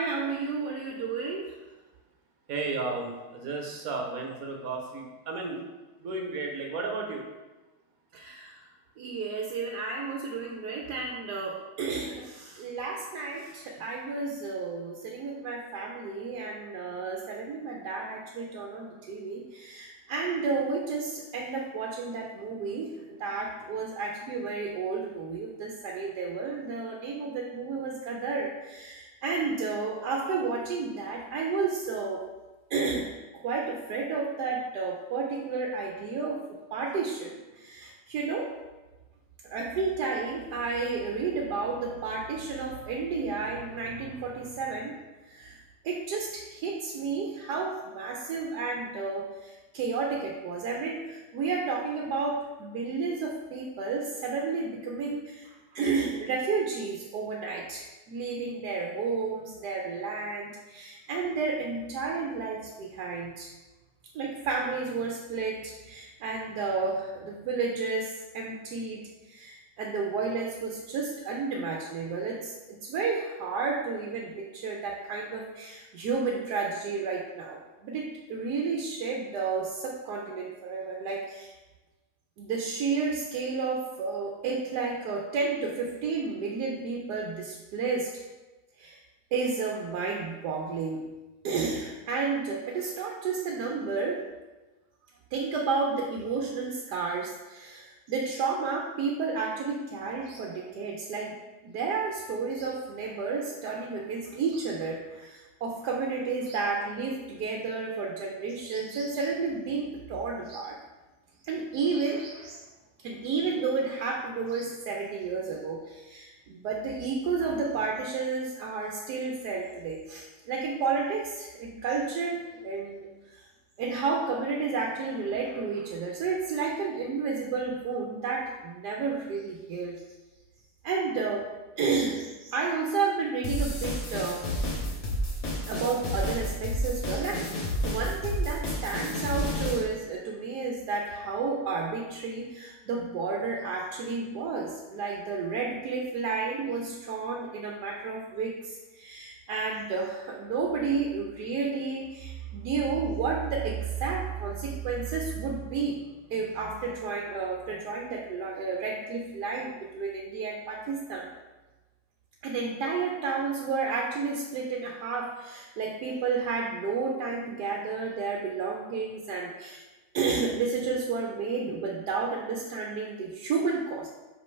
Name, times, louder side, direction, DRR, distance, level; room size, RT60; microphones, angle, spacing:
voice 1, 0.0-1.6 8.1-8.7 9.0-32.2 32.7-33.1 33.4-36.4 36.7-38.5 39.5-44.9 45.2-45.6 45.8-63.5 64.1-81.5 82.4-88.1 88.8-89.0 89.3-91.1 91.4-94.2 95.3-101.4 101.6-110.8 111.5-112.6 113.0-123.5 123.8-130.0 130.8-131.5 131.8-134.7 135.7-156.0 156.3-161.3 162.4-169.8 170.1-174.1, right 4 dB, 85° right, 0 dB, 1.3 m, -31 dB
voice 2, 2.5-5.6 6.0-7.2, right 3 dB, 65° right, 2 dB, 1.3 m, -33 dB
sound 1, 133.4-139.8, left 1 dB, 60° left, 1.4 m, -31 dB
5.5 x 5.3 x 3.2 m, 1.1 s
omnidirectional pair, 1.7 m